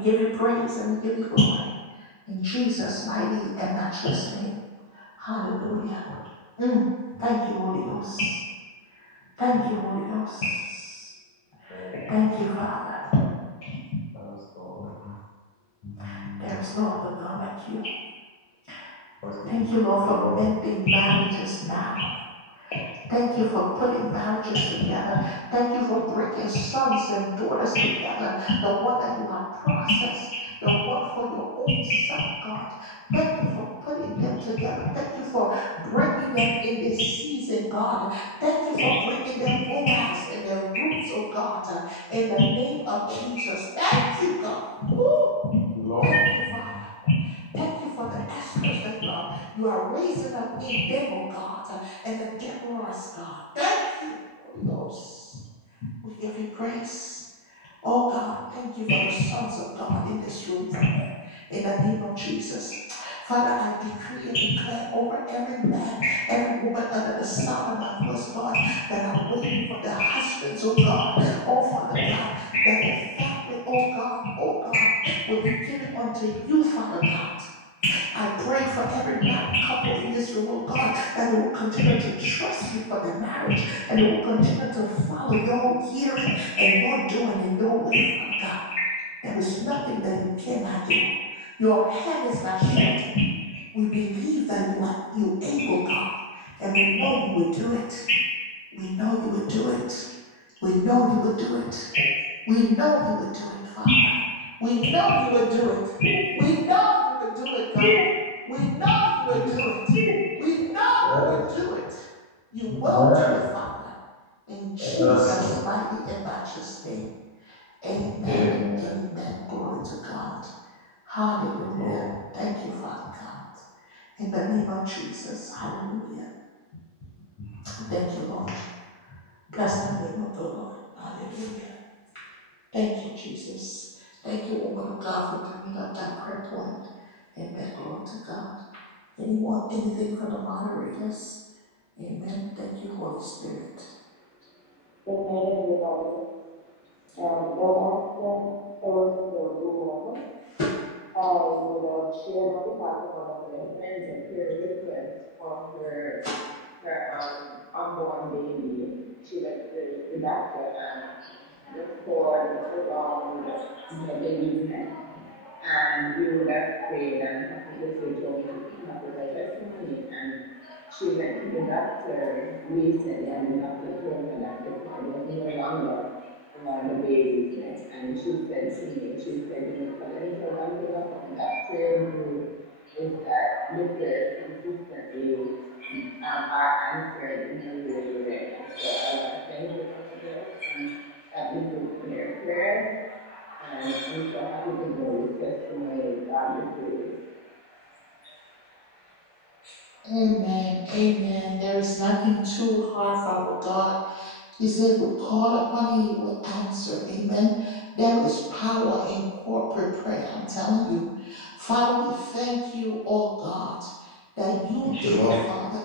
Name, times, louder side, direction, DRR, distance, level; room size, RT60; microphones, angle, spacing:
voice 1, 0.0-1.5 2.0-4.6 4.9-6.1 6.6-6.8 7.2-8.3 8.9-10.4 10.9-11.1 11.6-13.1 16.0-17.9 18.7-19.0 19.5-22.1 22.5-22.8 23.1-29.8 30.6-31.8 32.1-33.2 33.8-44.6 45.0-45.3 46.0-46.1 46.5-46.9 47.5-49.2 49.5-54.2 54.4-55.4 56.0-57.2 57.5-61.0 61.3-64.4 64.6-72.9 73.2-74.8 75.3-77.3 77.9-84.8 85.1-88.0 88.4-88.6 89.2-91.0 91.6-92.9 93.7-96.1 96.6-98.0 98.7-100.0 100.6-101.8 102.5-104.1 104.6-106.0 106.3-107.9 108.5-109.7 110.4-112.1 112.5-113.9 114.5-117.0 117.4-120.4 121.1-122.0 122.3-123.4 123.9-126.2 127.8-128.5 129.5-131.7 132.7-136.7 137.3-138.5 139.2-141.4 142.0-143.9 150.6-150.7 156.2-156.3 200.0-215.8, left 1 dB, 55° left, -13 dB, 0.3 m, -27 dB
voice 2, 11.7-12.1 13.6-13.7 14.1-15.1 15.8-16.7 19.2-19.7 20.0-20.3 20.9-21.0 22.0-22.1 22.7-22.8 27.7-27.9 36.4-36.5 38.8-39.0 42.4-42.5 44.8-45.0 45.7-46.2 46.5-46.6 47.0-47.2 48.1-48.2 48.6-48.7 50.7-50.8 54.6-54.7 58.9-59.0 64.3-64.4 66.0-66.1 68.5-68.7 69.4-69.6 70.0-70.1 71.2-71.3 71.9-72.0 72.5-72.7 73.2-73.3 74.7-75.1 79.2-79.6 81.8-81.9 86.6-86.7 87.9-88.0 92.6-92.9 93.1-93.3 93.5-93.6 98.1-98.2 99.5-99.6 101.9-102.1 103.8-104.0 104.8-104.9 106.0-106.2 107.7-108.0 108.6-108.7 109.3-109.5 109.9-110.1 111.0-111.4 112.7-113.3 114.8-115.6 118.2-118.9 121.8-122.1 124.5-124.6 128.4-128.6 214.8-215.4, left 2 dB, 75° left, -8 dB, 1.0 m, -23 dB
voice 3, 143.6-144.0 145.1-146.2 147.1-150.2 151.1-155.1 155.4-156.2 156.8-158.9 159.2-198.7 199.6-200.1, equal, 5° left, -12 dB, 0.8 m, -29 dB
2.6 x 2.3 x 2.3 m, 1.3 s
omnidirectional pair, 1.6 m